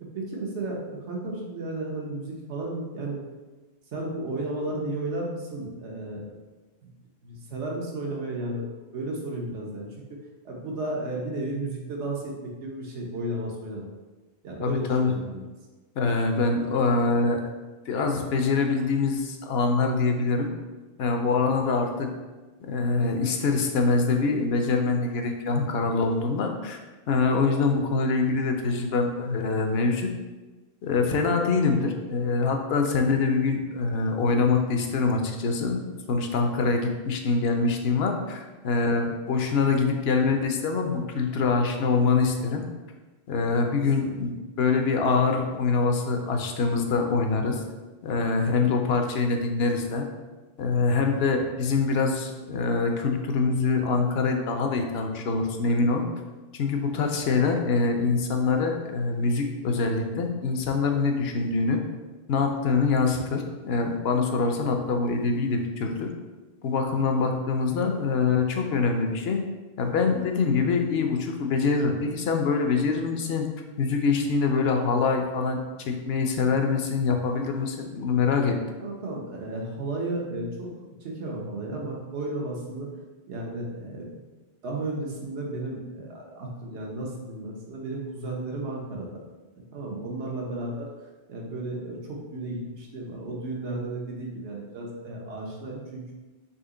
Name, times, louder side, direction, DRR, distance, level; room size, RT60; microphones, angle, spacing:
voice 1, 0.0-3.2 3.9-6.3 6.8-6.9 7.2-10.2 10.4-13.9 14.4-15.4 39.6-39.8 44.0-44.1 78.8-80.7 81.0-82.9 83.3-84.2 84.6-89.2 89.7-90.9 91.3-96.1, right 2 dB, 85° right, -1 dB, 1.2 m, -33 dB
voice 2, 14.6-15.1 16.0-17.4 17.9-20.5 21.0-22.1 22.6-26.8 27.1-30.1 30.8-35.8 36.1-42.6 43.3-44.3 44.6-47.6 48.0-50.1 50.6-56.0 56.5-61.8 62.3-66.1 66.6-69.4 69.8-73.5 73.8-78.6, left 4 dB, 70° left, 4 dB, 0.8 m, -24 dB
4.2 x 2.8 x 3.7 m, 1.2 s
omnidirectional pair, 1.1 m